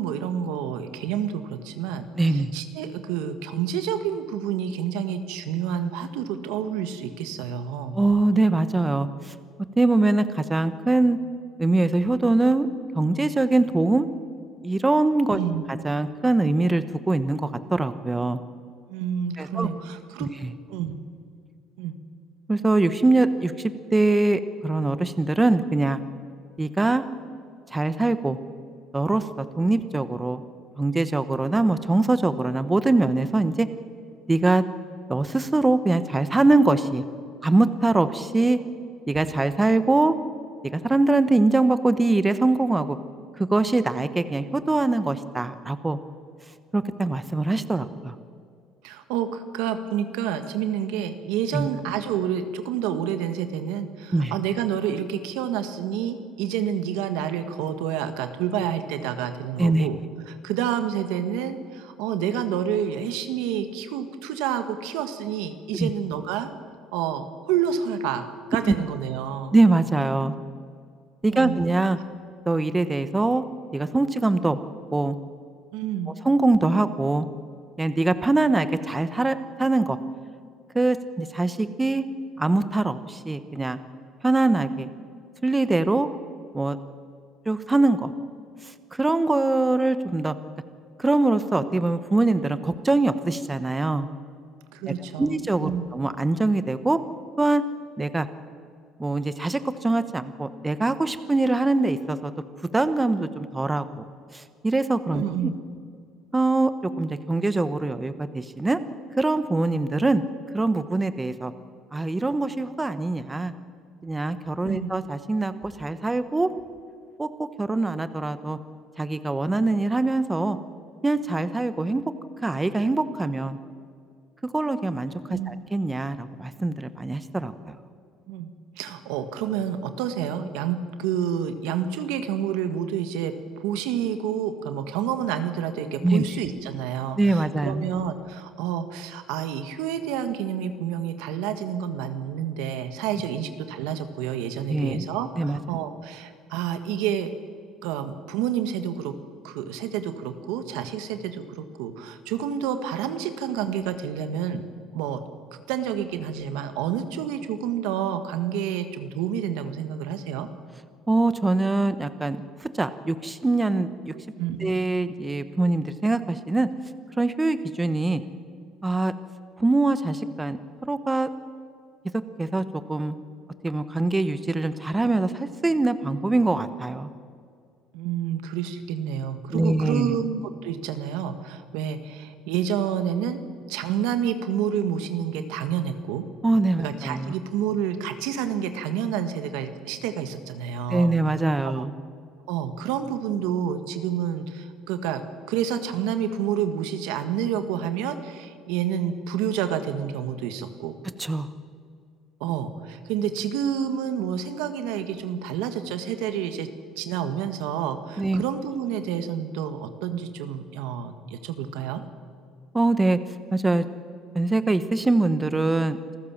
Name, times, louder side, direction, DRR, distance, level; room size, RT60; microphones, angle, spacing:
voice 1, 0.0-8.0 15.3-15.6 18.9-20.3 20.7-21.0 21.8-22.0 48.8-60.0 60.3-66.5 66.9-69.6 71.3-71.6 75.7-76.2 94.7-95.9 105.1-105.5 114.6-114.9 125.3-125.5 128.3-133.3 133.6-147.3 147.8-149.1 149.4-154.6 154.9-155.2 155.7-160.5 164.1-164.7 177.9-183.4 183.7-186.2 186.8-191.1 191.8-191.9 192.5-200.9 202.4-206.7 207.0-212.0, right 9 dB, 90° right, 9 dB, 1.5 m, -29 dB
voice 2, 2.2-2.5 7.9-9.3 9.8-11.2 11.6-12.7 12.9-14.1 14.6-15.4 15.7-18.4 19.4-19.7 20.2-20.5 22.5-23.5 23.9-26.0 26.6-27.0 27.7-28.4 28.9-30.4 30.8-33.7 34.3-34.6 35.1-37.0 37.4-38.6 39.1-40.1 40.7-43.0 43.5-46.0 46.7-48.1 51.5-51.7 54.1-54.3 59.6-59.9 65.7-65.9 68.7-68.8 69.5-70.4 71.2-72.0 72.5-73.4 73.7-74.6 74.9-75.2 76.2-77.3 77.8-80.0 80.7-82.0 82.4-83.8 84.2-84.9 85.4-86.1 86.5-86.8 87.5-88.1 89.0-90.3 91.0-94.1 94.9-97.0 97.4-97.6 98.0-98.3 99.0-102.3 102.7-104.0 104.3-105.5 106.3-106.7 107.0-108.8 109.2-110.2 110.5-111.5 111.9-113.5 114.0-116.5 117.2-118.6 119.0-120.6 121.0-122.0 122.4-123.6 124.5-125.1 125.5-127.7 136.0-136.2 137.2-137.9 144.7-145.1 145.4-145.6 161.1-162.4 162.8-164.1 164.6-166.7 167.2-168.2 168.8-169.1 169.6-170.6 170.9-171.3 172.4-173.2 173.6-177.1 179.5-180.2 186.4-187.3 190.9-191.9 201.2-201.5 208.2-208.4 212.7-213.2 213.5-213.9 214.3-216.2, right 2 dB, 15° right, 12 dB, 1.1 m, -23 dB
27.5 x 14.5 x 7.4 m, 2.2 s
cardioid pair, 100°, 0 cm